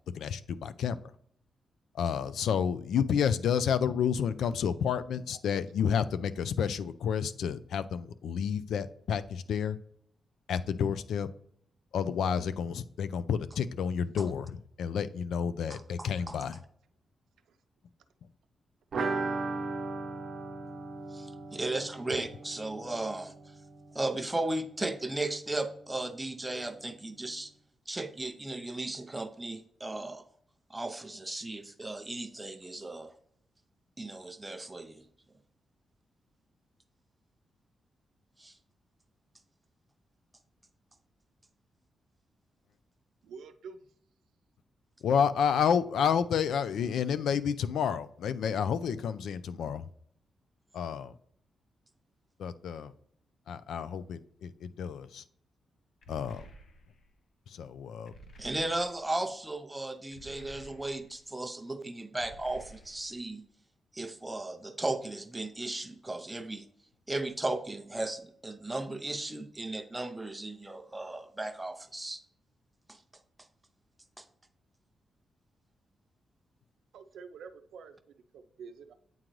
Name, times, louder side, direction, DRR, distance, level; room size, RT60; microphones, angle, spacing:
voice 1, 0.1-1.0 1.9-9.8 10.5-11.3 11.9-16.6 45.0-49.9 50.7-51.1 52.4-52.9 53.5-55.2 56.1-56.4 57.5-58.1, left 7 dB, 85° left, 14 dB, 0.4 m, -30 dB
voice 2, 15.7-16.4 21.1-23.5 23.9-27.5 27.9-30.2 30.7-33.1 34.0-35.0 38.4-38.6 58.4-63.4 63.9-66.7 67.1-72.2 72.9-73.0 74.2-74.3, right 2 dB, 10° right, 7 dB, 0.5 m, -36 dB
sound 1, 18.9-24.5 24.8-24.9 25.2-25.3, right 3 dB, 55° right, 0.9 m, -37 dB
voice 3, 43.2-43.9 76.9-78.9, right 5 dB, 90° right, 9 dB, 0.5 m, -48 dB
sound 2, 56.0-57.1 58.1-59.1 60.1-61.2 62.2-63.2, right 1 dB, 55° left, 0.8 m, -52 dB
8.8 x 3.8 x 3.0 m, 0.66 s
wide cardioid pair, 135°, 0 cm